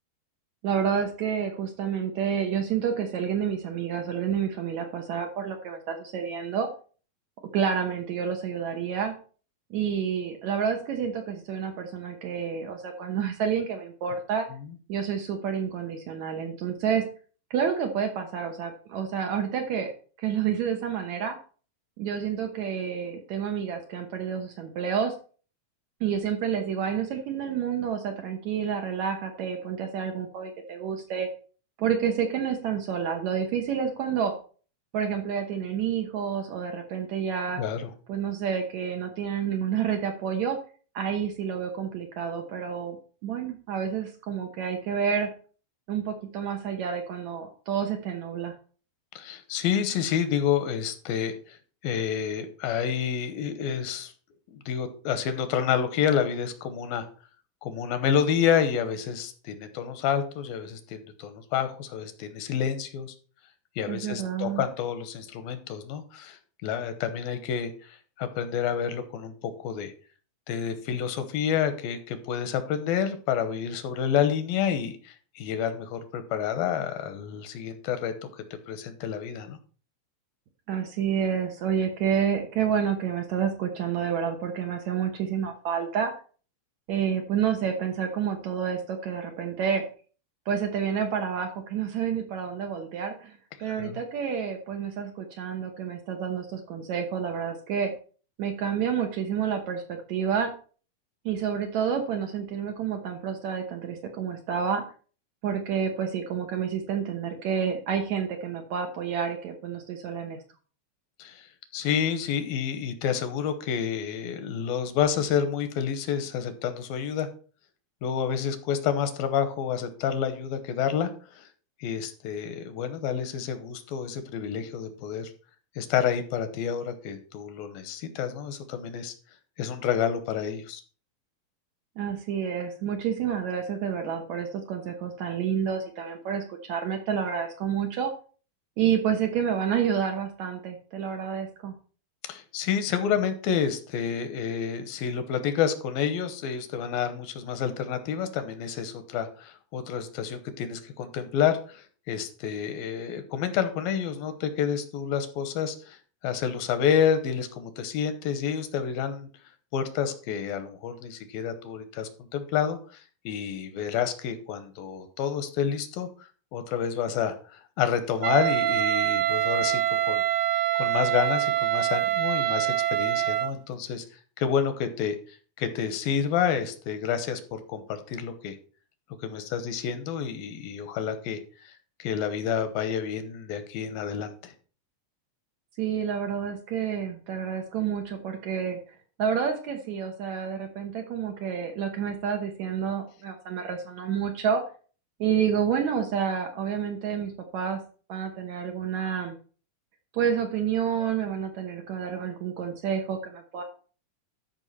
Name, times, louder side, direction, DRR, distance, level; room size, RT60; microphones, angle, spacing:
voice 1, 0.6-6.7 7.5-9.1 9.7-14.5 14.9-17.0 17.5-19.9 20.2-21.4 22.0-25.2 26.0-31.3 31.8-34.3 34.9-37.6 38.1-40.6 41.0-43.0 43.2-45.3 45.9-48.5 63.9-64.6 80.7-86.1 86.9-89.8 90.5-97.9 98.4-100.5 101.3-104.8 105.4-110.4 132.0-138.1 138.8-141.7 185.8-188.8 189.2-194.6 195.2-197.8 198.1-199.4 200.1-203.6, right 7 dB, 65° right, 4 dB, 1.9 m, -29 dB
voice 2, 37.6-37.9 49.1-51.6 51.8-54.1 54.5-57.1 57.6-63.1 63.8-69.9 70.5-78.1 78.5-79.6 93.8-94.0 111.2-111.5 111.7-117.3 118.0-121.1 121.4-121.5 121.8-125.3 125.8-129.1 129.6-130.8 142.2-156.0 156.2-159.3 159.7-166.1 166.5-170.2 170.8-174.0 174.4-175.2 175.6-178.6 179.2-181.7 182.0-184.5, left 8 dB, 80° left, 10 dB, 2.7 m, -29 dB
Wind instrument woodwind instrument, 168.2-173.6, right 13 dB, 85° right, 1.6 m, -25 dB
12.5 x 5.5 x 4.2 m, 0.40 s
omnidirectional pair, 4.2 m